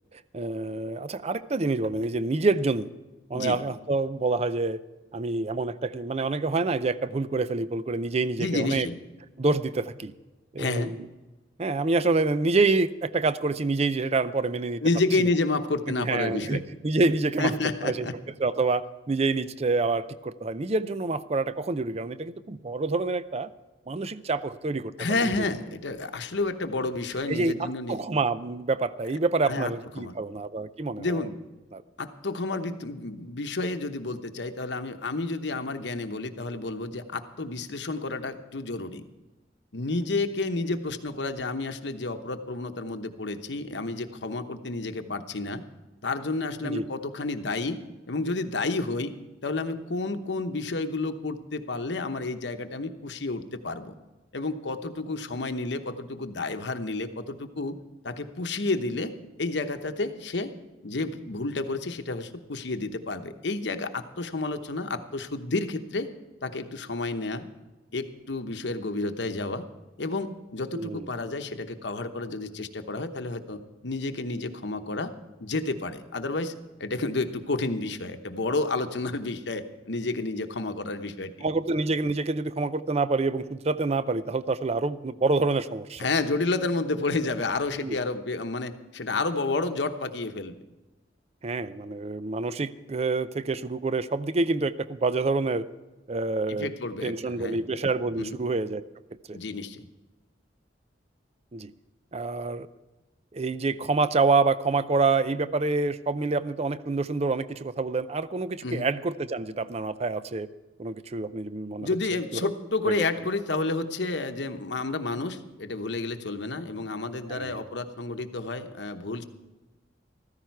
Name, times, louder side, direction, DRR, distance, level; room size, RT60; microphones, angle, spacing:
voice 1, 0.3-2.9 3.3-4.8 5.1-8.9 9.4-10.1 10.5-11.0 11.6-14.8 15.2-15.3 15.9-17.5 17.8-18.1 18.4-23.5 23.9-24.9 25.2-25.5 27.3-31.3 31.7-31.8 46.6-46.9 70.7-71.1 81.4-86.1 87.8-88.0 91.4-95.7 96.1-96.7 97.0-98.8 99.3-99.4 101.5-101.7 102.1-102.7 103.3-110.5 110.8-111.9 112.3-112.5 112.9-113.0 117.3-117.6, right 3 dB, 35° right, 14 dB, 0.5 m, -27 dB
voice 2, 8.4-8.9 10.6-10.9 14.8-16.6 17.4-18.1 25.0-28.0 29.5-30.1 31.0-31.3 32.0-39.1 39.7-45.6 46.0-47.8 48.1-49.1 49.4-53.9 54.3-57.8 58.0-59.1 59.4-60.5 60.8-66.1 66.4-67.5 67.9-69.7 70.0-75.1 75.4-76.5 76.8-81.3 86.0-90.6 96.5-97.6 98.2-98.4 99.3-99.9 108.6-108.9 111.8-119.2, left 3 dB, 70° left, 8 dB, 1.0 m, -30 dB
14.5 x 14.0 x 4.6 m, 1.1 s
head